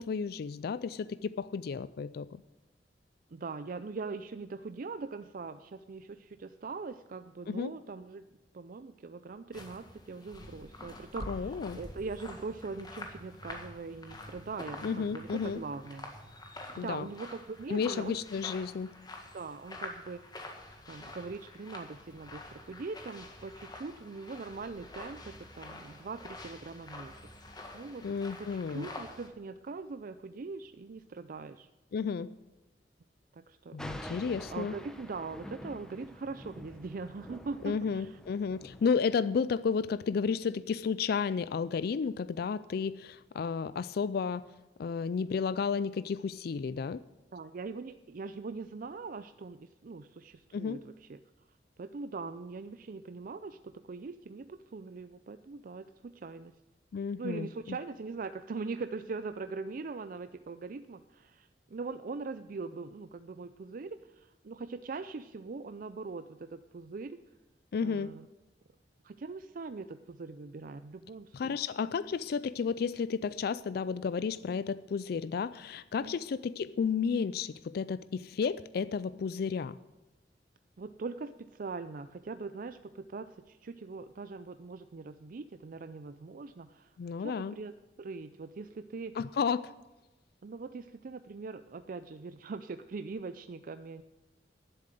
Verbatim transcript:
твою жизнь, да? Ты всё-таки похудела по итогу. Да, я, ну, я еще не дохудела до конца, щас мне еще чуть-чуть осталось, как бы, Мгм. но там уже, по-моему, килограмм тринадцать я уже сбросила. Притом, О. это я же сбросила ни в чем себе не отказывая и не страдая, ну, как бы, Мгм, вот это мгм. главное. Хотя у Да. него как бы Имеешь нету, он обычную жизнь. да, он как бы там говорит, что не надо сильно быстро худеть, там по чуть-чуть, у него нормальный темп это там два-три килограмма в месяц. Ну вот по Мгм. чуть-чуть, ни в чём се не отказывая, худеешь и не страдаешь. Мгм. Так что Интересно. алгоритм, да, вот это алгоритм хорошо мне сделал. Мгм, мгм. Ну, этот был такой вот, как ты говоришь, всё-таки случайный алгоритм, когда ты, а, особо, э, не прилагала никаких усилий, да? Да, я его не я ж его не знала, что он ис ну, существует Мгм. вообще. Поэтому да, н я вообще не понимала, что такое есть, и мне подсунули его, поэтому да, это случайность. Ну, или не Мгм, м. случайность, я не знаю, как там у них это всё запрограммировано в этих алгоритмах. Но он он разбил был, ну, как бы мой пузырь. Но хотя чаще всего он наоборот, вот этот пузырь, Мгм. э хотя мы сами этот пузырь выбираем в любом Хорошо, а случае. как же всё-таки, вот если ты так часто, да, вот говоришь про этот пузырь, да, как же всё-таки уменьшить вот этот эффект этого пузыря? Вот только специально, хотя бы, знаешь, попытаться чуть-чуть его, даже вот, может, не разбить, это, наверно, невозможно, Ну хотя бы да. приоткрыть. Вот если ты А как? ну, вот если ты, например, опять же, вернемся к прививочниками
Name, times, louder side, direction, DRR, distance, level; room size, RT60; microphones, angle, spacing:
voice 1, 0.0-2.4 7.5-7.7 11.3-11.8 14.8-15.6 16.8-17.1 17.7-18.9 28.0-28.9 31.9-32.3 33.7-34.7 37.6-44.4 44.8-47.0 50.5-50.8 56.9-57.5 67.7-68.1 71.3-79.8 87.0-87.6 89.2-89.7, left 5 dB, 60° left, 15 dB, 0.4 m, -32 dB
voice 2, 3.3-8.2 8.5-16.1 16.8-18.2 19.3-20.2 20.9-27.1 27.7-31.7 33.3-33.8 34.5-38.2 47.3-51.2 51.8-56.5 57.2-67.2 67.8-68.3 69.0-71.6 76.0-76.2 80.8-86.9 87.2-87.7 88.0-89.2 90.4-94.0, right 4 dB, 50° right, 11 dB, 0.4 m, -41 dB
sound 1, 9.5-29.3, left 2 dB, 25° left, 1.6 m, -47 dB
Thunder, 33.8-38.8, equal, 5° left, 0.9 m, -46 dB
11.0 x 7.7 x 9.0 m, 1.0 s
head